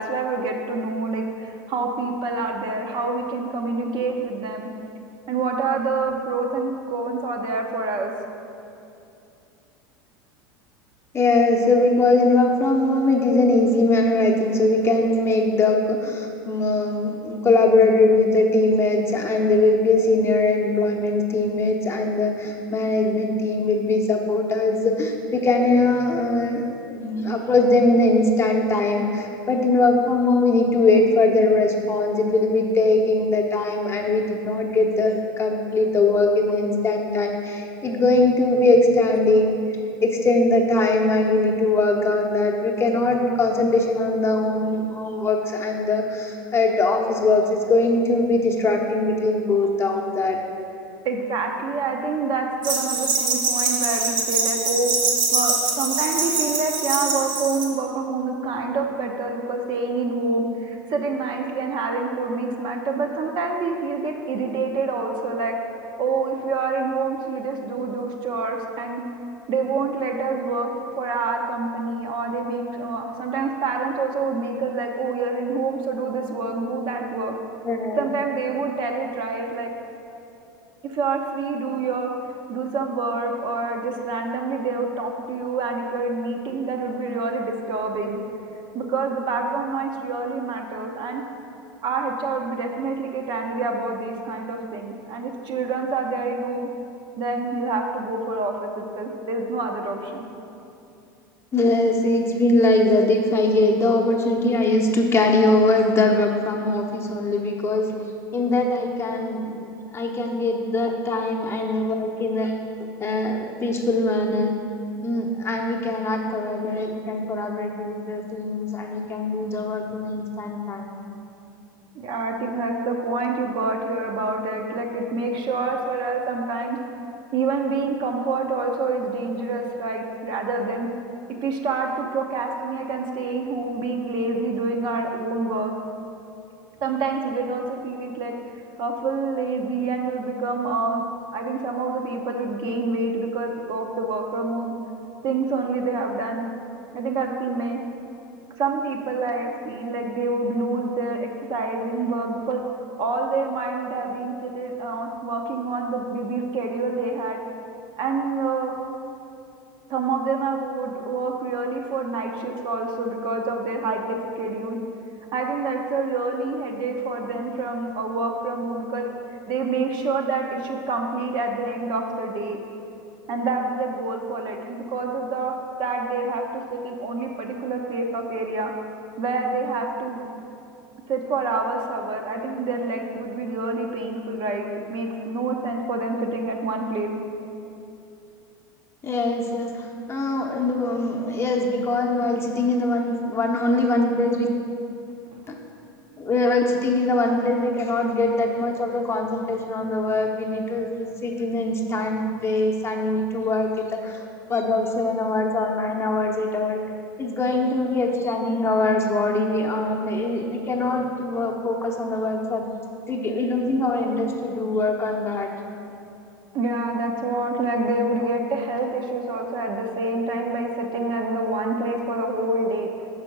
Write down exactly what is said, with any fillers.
That's where we get to know like how people are there, how we can communicate with them, and what are the pros and cons are there for us. Yes, so because work from home, it is an easy manner, I think. So we can make the um, collaborate with the teammates, and there will be senior employment teammates, and the management team will be support us. We can uh, approach them in an instant time. But in work from home, we need to wait for their response. It will be taking the time, and we did not get the complete the work in the instant time. It's going to be extending, extend the time, and we need to work on that. We cannot concentration on the home, home works and the, uh, the office works. It's going to be distracting between both of that. Exactly, I think that's the one of the key point where we feel like, oh, work. Sometimes we feel like, yeah, work home, work from home is kind of better because staying in home, sitting nicely and having food makes matter. But sometimes we feel get irritated also, like, oh, if we are in home, so we just do those chores and they won't let us work for our company, or they make, uh, sometimes parents also would make us like, oh, you're in home, so do this work, do that work. Sometimes they would tell it right, like, if you are free, do your do some work, or just randomly they will talk to you, and if you're in meeting, that would be really disturbing because the background noise really matters, and our H R would be definitely get angry about these kind of things. And if children are there in home, then you have to go for office itself. There is no other option. Yes, it's been like that. If I get the opportunity, I used to carry over the work from office only, because in that I can I can get the time and work in a uh, peaceful manner. Mm, and we cannot collaborate. We can collaborate with the teams, and we can do the work in instant time. Yeah, I think that's the point you got here about it. Like it makes sure for us sometimes even being comfort also is dangerous, right? Rather than if we start to procrastinate and staying home, being lazy, doing our own work, sometimes we will also feel it like uh, full lazy and will become, uh, I think some of the people will gain weight because of the work from home things only they have done. I think I've seen many, some people I have seen like they would lose their exercising work because all their mind would have been filled, uh, working on the busy schedule they had. And uh, some of them have would work really for night shifts also because of their high-tech schedule. I think that's a really headache for them from uh, work from home because they make sure that it should complete at the end of the day, and that's the goal for it. Because of the that they have to sit in only particular place of area where they have to sit for hours hours. I think their legs would be really painful, right? It makes no sense for them sitting at one place. Yes, yes. Uh, and, um, yes, because while sitting in the one, one only one place, we while sitting in the one place, we cannot get that much of the concentration on the work. We need to sit in the instant place, and we need to work it for about seven hours or nine hours, eight hours. It's going to be extending our body. We, uh, we we cannot work, focus on the work. So we, we losing our interest to do work on that. Yeah, that's what, like they would get the health issues also at the same time by sitting at the one place for the whole day.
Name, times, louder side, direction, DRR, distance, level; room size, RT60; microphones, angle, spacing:
voice 1, 0.0-4.7 5.3-8.1 51.0-54.9 55.3-65.5 66.0-69.0 69.5-70.7 71.0-77.3 77.9-79.7 80.8-82.1 82.5-88.2 88.7-91.2 91.8-96.7 97.2-100.2 122.0-126.8 127.3-130.9 131.4-135.7 136.8-138.3 138.8-144.7 145.2-146.5 146.9-147.8 148.6-152.6 153.0-157.4 158.0-158.7 159.9-164.8 165.3-169.1 169.5-172.6 173.3-175.5 175.8-178.7 179.2-180.3 181.1-187.1 195.3-195.4 216.5-222.9, right 3 dB, 40° right, 3 dB, 0.7 m, -27 dB
voice 2, 11.1-39.6 40.0-47.4 47.7-50.4 77.6-78.1 101.5-107.9 108.3-112.5 113.0-114.5 115.0-120.9 189.0-194.5 195.5-195.6 196.2-204.2 204.5-206.8 207.2-212.7 213.1-215.5, left 2 dB, 20° left, 0 dB, 0.8 m, -21 dB
sound 1, 52.6-57.6, right 3 dB, 70° right, 1.2 m, -23 dB
6.0 x 4.8 x 6.0 m, 2.7 s
figure-of-eight pair, 80°, 12 cm